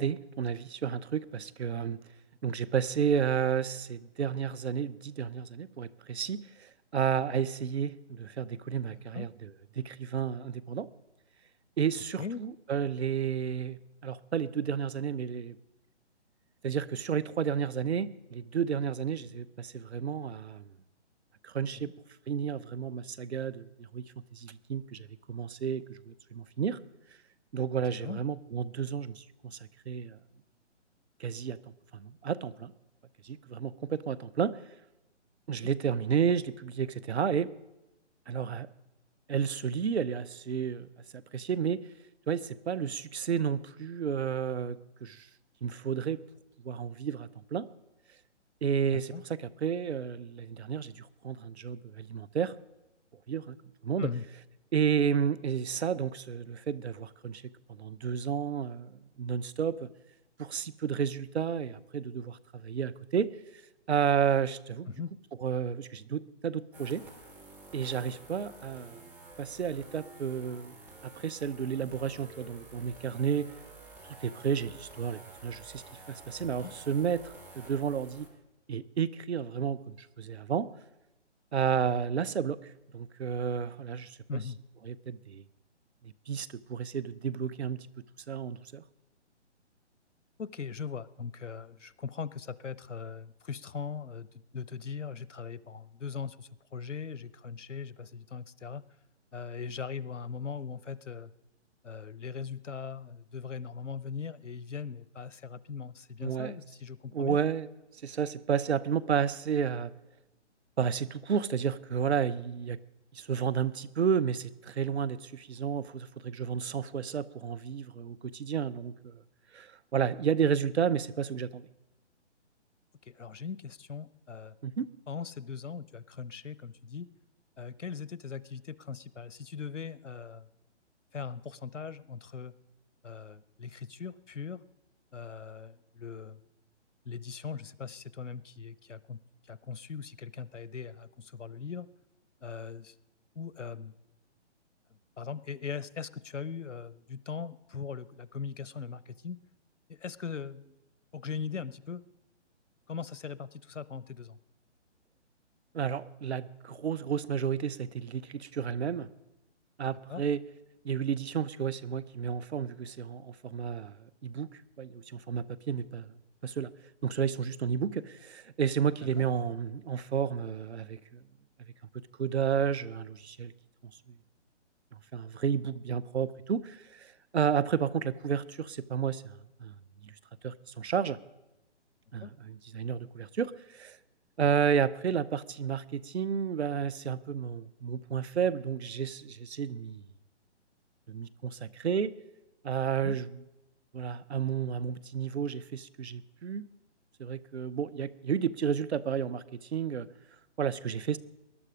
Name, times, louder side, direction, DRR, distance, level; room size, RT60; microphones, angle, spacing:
voice 1, 0.0-2.0 2.4-9.5 9.8-10.9 11.8-15.6 16.6-20.7 21.4-21.9 22.3-23.7 23.9-24.0 24.3-26.8 27.5-29.6 29.9-30.2 31.2-31.6 31.9-32.7 33.2-34.6 35.5-37.5 38.3-38.7 39.3-40.9 41.1-41.8 42.3-45.3 45.6-46.2 46.6-47.6 48.6-52.5 53.3-53.6 53.8-54.1 54.7-57.4 57.8-59.9 60.4-63.3 63.9-64.9 65.4-67.0 67.7-69.0 69.4-70.7 71.0-73.5 74.2-75.8 76.1-78.3 78.7-80.7 81.5-84.2 84.9-85.4 86.3-87.9 88.3-88.8 106.2-106.6 107.1-107.7 108.0-109.9 110.8-112.8 113.1-119.1 119.5-121.7 124.6-124.9 155.7-159.1 159.8-160.4 160.8-164.5 164.8-166.1 166.4-166.7 167.0-171.2 172.2-173.5 175.1-179.3 179.6-179.7 180.0-180.1 180.4-181.2 182.1-184.0 184.4-190.0 191.1-192.1 192.6-193.3 193.9-196.6 197.2-200.1 200.6-201.2, right 7 dB, 65° right, 15 dB, 0.8 m, -31 dB
voice 2, 8.9-9.3 12.2-12.4 21.7-21.9 27.9-28.2 35.6-35.7 48.9-49.2 54.0-54.2 64.9-65.1 76.4-76.7 84.3-84.6 90.4-94.3 94.5-98.8 99.3-101.3 101.8-107.4 123.0-124.6 125.1-127.1 127.6-130.5 131.1-132.5 133.0-134.6 135.1-136.4 137.0-139.2 139.5-141.9 142.4-142.9 143.4-143.9 145.2-149.4 149.9-150.8 151.1-152.0 152.9-154.4 159.9-160.2 169.2-169.3 182.2-182.3 193.0-193.2, left 6 dB, 85° left, 18 dB, 0.8 m, -40 dB
sound 1, 66.7-78.3, right 2 dB, 5° right, 1.9 m, -50 dB
19.5 x 11.5 x 5.0 m, 0.96 s
figure-of-eight pair, 145°, 35 cm